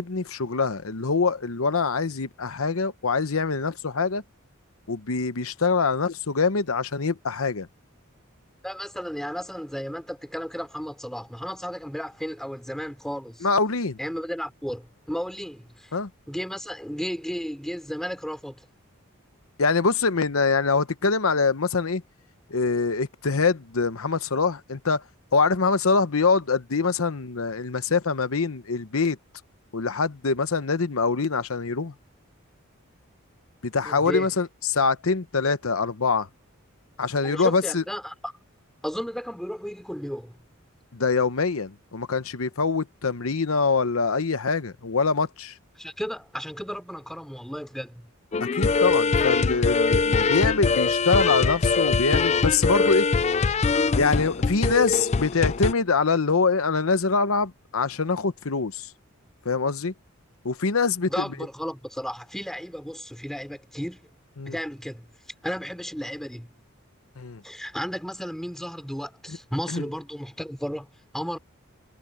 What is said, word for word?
بتبني في شغلها، اللي هو الولد عايز يبقى حاجة وعايز يعمل لنفسه حاجة، وبيشتغل على نفسه جامد عشان يبقى حاجة. لا مثلا يعني مثلا زي ما انت بتتكلم كده، محمد صلاح محمد صلاح ده كان بيلعب فين الاول زمان خالص، مقاولين ايام ما بدا يلعب كوره، مقاولين. ها جه مثلا جه جه جه الزمالك رفض. يعني بص، من يعني لو هتتكلم على مثلا ايه، إيه، اجتهاد محمد صلاح، انت هو عارف محمد صلاح بيقعد قد ايه مثلا المسافة ما بين البيت ولحد مثلا نادي المقاولين عشان يروح، بتاع قد حوالي ايه؟ مثلا ساعتين تلاتة أربعة عشان انا يروح شفت بس. يعني ده، اظن ده كان بيروح ويجي كل يوم. ده يوميا، وما كانش بيفوت تمرينة ولا أي حاجة ولا ماتش. عشان كده عشان كده ربنا كرمه والله بجد. أكيد طبعا، كان بيعمل بيشتغل على نفسه وبيعمل، بس برضه إيه، يعني في ناس بتعتمد على اللي هو إيه، أنا نازل ألعب عشان آخد فلوس، فاهم قصدي؟ وفي ناس بت... ده ب... اكبر غلط بصراحه. في لعيبه، بص في لعيبه كتير مم. بتعمل كده. انا ما بحبش اللعيبه دي. مم. عندك مثلا مين ظهر دلوقتي مصري برضو محترف بره؟ عمر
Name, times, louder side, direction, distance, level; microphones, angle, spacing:
voice 1, 0.0-4.2 4.9-7.7 13.4-14.0 15.9-16.1 19.6-22.0 22.5-25.0 25.3-29.2 29.7-31.9 33.6-36.3 37.0-37.8 40.9-45.5 48.4-53.1 53.9-58.9 59.4-59.9 60.4-61.2 64.4-64.6 67.2-67.4 69.3-69.4 69.7-69.8, left 4 dB, 75° left, 0.9 m, -24 dB
voice 2, 8.6-13.5 14.0-15.9 16.3-18.6 33.9-34.3 37.2-38.1 38.8-40.4 45.8-48.1 61.1-64.0 64.5-65.1 65.4-66.5 67.4-71.4, equal, ahead, 3.4 m, -34 dB
Funny Melody - Clown Circus, 48.3-55.7, left 4 dB, 30° left, 0.4 m, -22 dB
head